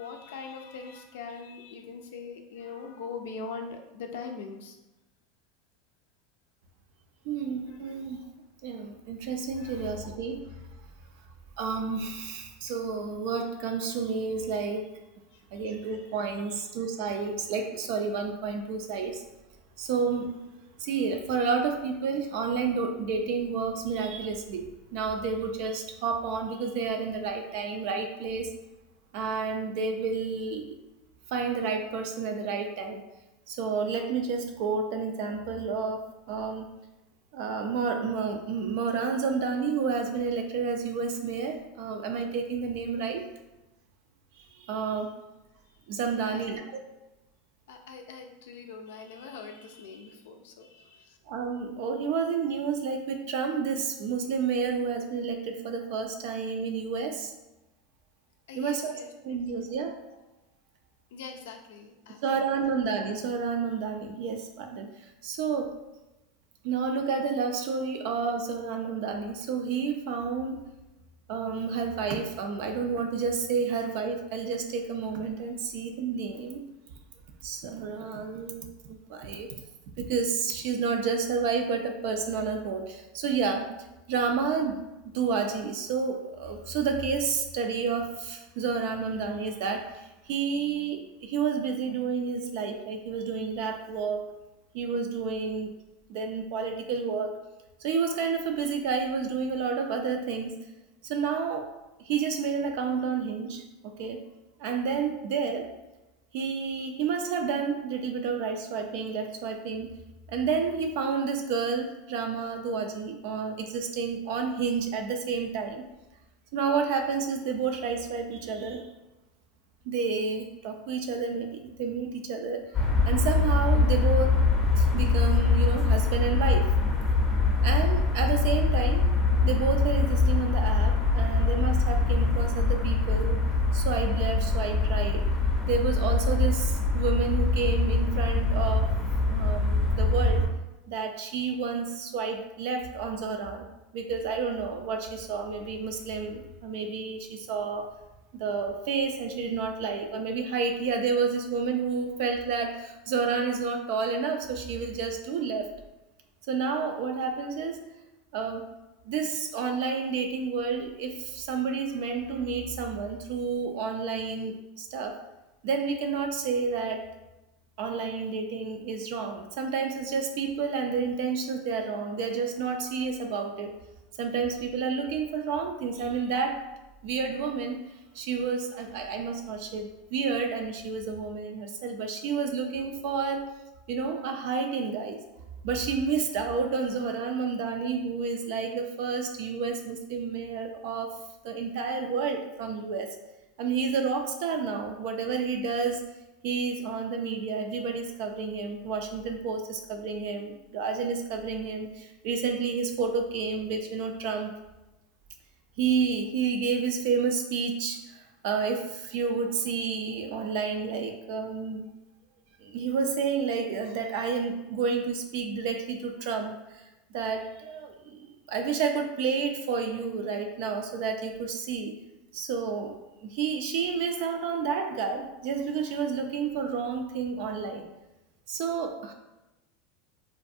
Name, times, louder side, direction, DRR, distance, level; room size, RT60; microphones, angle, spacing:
voice 1, 0.0-4.8 9.6-9.8 15.3-15.6 46.3-46.6 47.7-51.2 58.5-59.4 61.1-62.4, left 5 dB, 80° left, 4 dB, 0.4 m, -42 dB
voice 2, 7.2-8.2 8.6-10.5 11.6-14.9 15.5-19.2 19.8-20.4 20.8-28.5 29.1-30.7 31.3-33.0 33.5-36.7 37.3-43.3 44.4-45.2 45.9-46.6 51.3-57.3 58.5-60.0 62.2-65.8 66.6-70.6 71.3-76.6 77.4-79.5 80.0-83.8 84.1-84.9 85.1-94.3 94.7-95.7 96.1-97.5 97.8-100.7 101.0-101.8 102.0-104.3 104.6-105.7 106.3-110.0 110.3-115.9 116.5-118.9 119.8-124.4 124.8-126.8 127.6-129.1 129.4-133.4 133.7-135.3 135.6-139.0 139.3-140.5 140.9-143.7 143.9-147.9 148.3-155.7 156.5-157.8 158.3-158.7 159.0-165.2 165.6-167.1 167.8-173.8 174.2-176.7 177.0-177.8 178.1-183.5 183.9-185.2 185.6-193.2 193.6-196.1 196.4-204.5 205.8-211.9 212.6-216.9 217.1-221.9 222.3-227.9 228.5-229.1, right 5 dB, 70° right, 5 dB, 0.4 m, -30 dB
sound 1, 122.7-140.5, left 3 dB, 30° left, 0.5 m, -24 dB
2.5 x 2.2 x 2.6 m, 0.99 s
hypercardioid pair, 100°, 0 cm